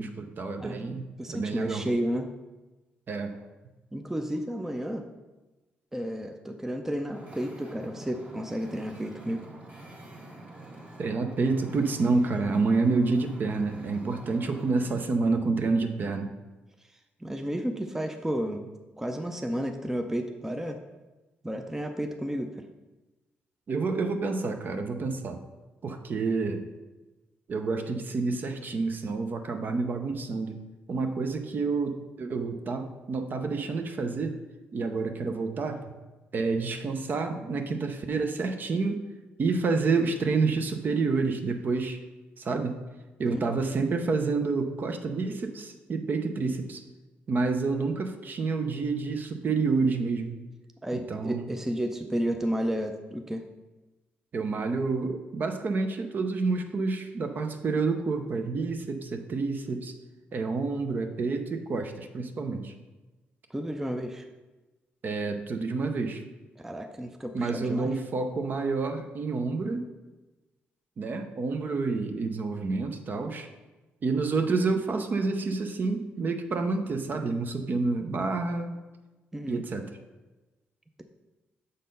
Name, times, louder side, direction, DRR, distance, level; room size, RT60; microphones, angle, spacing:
voice 1, 0.0-1.8 3.1-3.4 11.0-16.3 23.7-25.4 25.8-26.7 27.5-30.6 30.9-34.4 34.7-36.0 36.3-39.0 39.4-42.0 42.4-42.8 43.2-46.8 47.3-50.4 50.9-51.5 54.3-60.0 60.3-62.7 65.0-66.2 67.3-69.8 71.0-73.5 74.0-78.7 79.5-79.9, right 4 dB, 50° right, 6 dB, 0.8 m, -28 dB
voice 2, 1.2-2.3 3.9-5.1 5.9-9.5 17.2-18.7 19.0-20.8 21.4-22.7 43.3-43.5 50.8-53.4 63.5-64.3 66.6-67.9 79.3-79.7, equal, 10° right, 5 dB, 0.5 m, -32 dB
Wind / Ocean, 7.1-15.0, right 2 dB, 30° right, 1.4 m, -46 dB
6.5 x 4.1 x 5.3 m, 1.1 s
cardioid pair, 90°, 4 cm